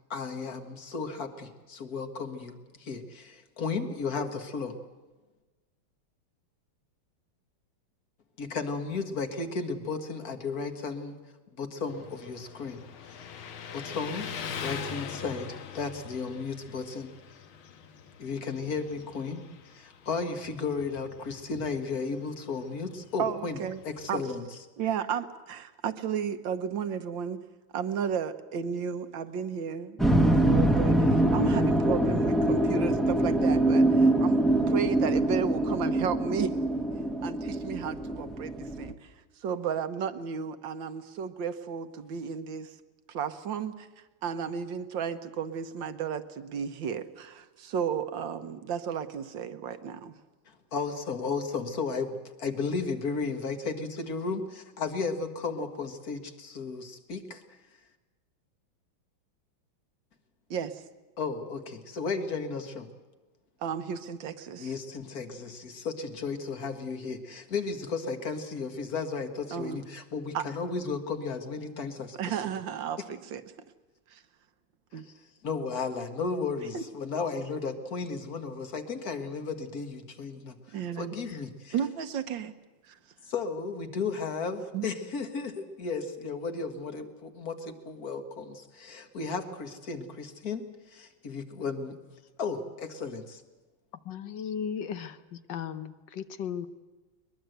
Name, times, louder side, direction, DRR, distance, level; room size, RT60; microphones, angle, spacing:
voice 1, 0.1-4.8 8.4-11.2 11.6-13.2 13.7-14.3 14.6-17.1 18.2-19.4 19.7-23.6 23.8-24.5 50.5-57.4 61.2-62.9 64.6-72.2 74.9-75.1 75.4-81.8 83.2-92.0 92.4-93.4, left 4 dB, 45° left, 7 dB, 2.0 m, -34 dB
Motorcycle, 11.8-24.5, left 7 dB, 80° left, 2.0 m, -43 dB
voice 2, 23.2-23.8 24.1-24.2 24.8-27.4 27.7-34.4 34.7-36.5 37.2-39.1 39.4-42.7 43.1-43.9 44.2-50.1 60.5-60.8 63.6-64.7 69.5-69.8 70.3-70.5 72.2-73.4 74.1-74.2 74.9-75.1 76.7-76.8 80.7-81.2 81.7-82.5 82.9-83.0 84.7-84.9, right 7 dB, 65° right, 10 dB, 1.6 m, -33 dB
sound 1, 30.0-38.9, right 1 dB, ahead, 0.8 m, -24 dB
voice 3, 94.0-96.7, left 8 dB, 65° left, 11 dB, 1.5 m, -36 dB
22.0 x 21.5 x 8.0 m, 1.2 s
omnidirectional pair, 2.3 m